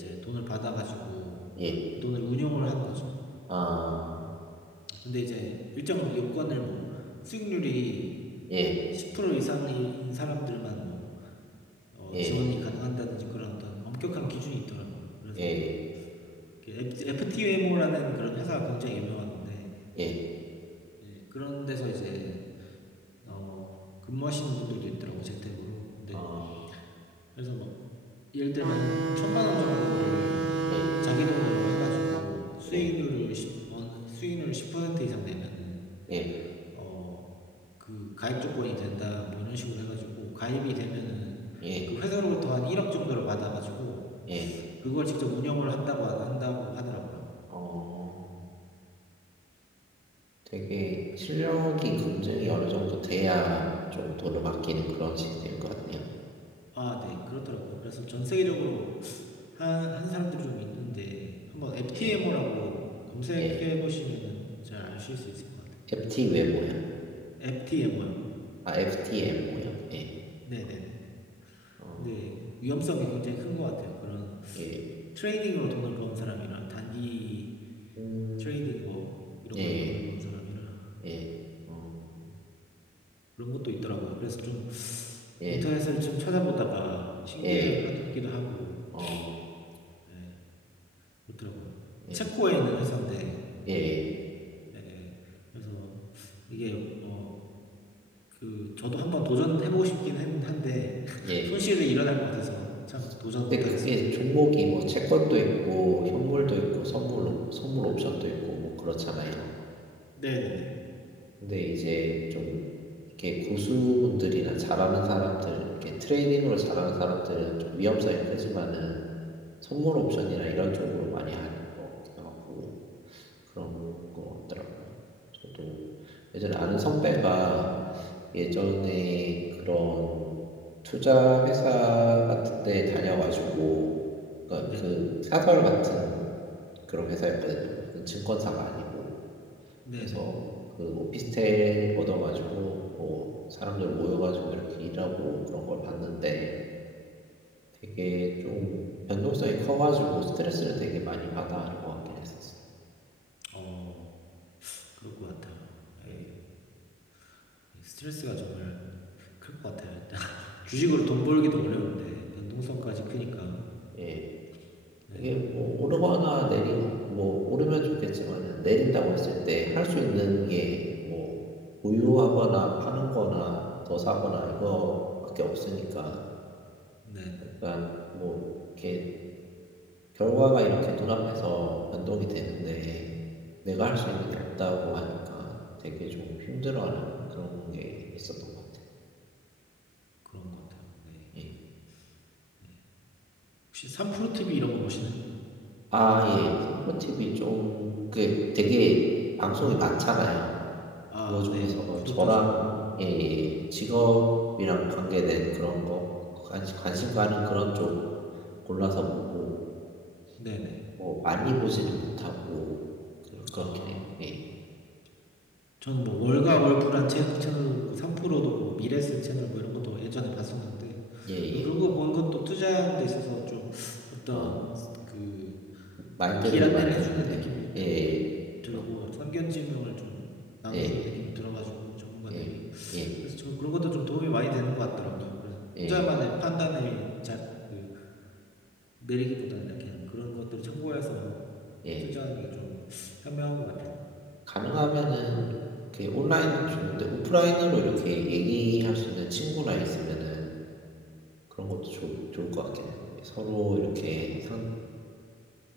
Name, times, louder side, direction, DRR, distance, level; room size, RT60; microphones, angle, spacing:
voice 1, 0.0-1.4 2.0-3.0 4.9-8.1 8.9-11.1 11.9-15.5 16.7-19.7 21.0-22.4 23.2-23.7 24.1-26.8 27.4-27.7 28.3-30.5 31.0-35.8 36.7-37.2 37.9-41.4 41.9-44.0 44.3-47.2 56.7-59.2 59.5-62.8 63.1-64.4 64.7-65.6 67.4-68.1 70.5-70.9 72.0-72.3 72.6-74.7 75.2-77.4 78.4-79.1 79.4-80.7 83.4-89.3 90.1-90.3 91.4-91.7 92.1-93.4 94.7-95.1 95.5-95.9 96.1-97.3 98.4-103.8 110.2-110.7 134.6-135.0 139.8-140.2 153.5-154.2 154.6-155.7 156.0-156.3 157.3-157.4 157.8-158.8 159.2-163.6 165.1-165.3 177.0-177.5 190.3-190.6 191.0-191.2 193.7-195.2 201.1-202.6 210.4-210.8 213.5-214.1 215.8-224.0 224.3-224.9 225.1-225.9 226.4-227.8 228.6-230.3 230.6-237.4 237.7-238.0 239.0-241.4 242.0-244.0 254.2-254.4, equal, 60° left, 2 dB, 3.3 m, -32 dB
voice 2, 3.5-4.2 8.5-8.8 12.1-12.5 15.3-15.8 19.9-20.2 26.1-26.6 30.7-30.9 32.7-32.9 36.1-36.3 41.6-41.8 44.3-44.5 47.5-48.3 50.5-53.7 53.9-56.0 61.9-62.1 63.4-63.6 65.9-66.8 68.6-70.1 71.8-72.2 74.5-74.8 78.0-78.5 79.5-79.9 81.0-81.3 81.7-82.2 85.4-85.6 87.4-87.8 88.9-89.4 92.1-92.2 93.7-94.1 101.2-101.5 103.5-109.5 111.4-112.6 113.2-119.0 119.7-121.9 122.2-122.7 123.1-123.3 123.6-124.9 125.6-125.8 126.1-127.7 127.9-130.4 130.8-133.9 134.5-136.2 136.9-139.1 140.0-140.4 140.8-146.5 148.0-148.8 149.1-152.5 156.1-156.3 163.9-164.2 165.1-171.4 171.8-173.6 173.9-175.0 175.3-176.2 177.6-178.4 178.8-179.0 180.1-183.1 183.6-188.6 191.3-191.5 195.9-199.0 199.4-200.5 201.3-202.7 203.0-204.3 204.6-206.0 206.4-208.0 208.6-209.5 211.0-212.8 213.3-214.4 221.3-221.7 224.3-224.5 226.2-227.5 227.7-228.2 228.7-228.8 230.7-231.0 232.3-232.5 232.9-233.1 235.7-236.0 241.8-242.1 244.5-245.5 246.0-250.5 251.6-254.6, right 1 dB, 35° right, 1 dB, 3.4 m, -28 dB
sound 1, 28.6-33.8, right 3 dB, 75° right, 1.6 m, -30 dB
21.0 x 20.0 x 8.5 m, 2.4 s
head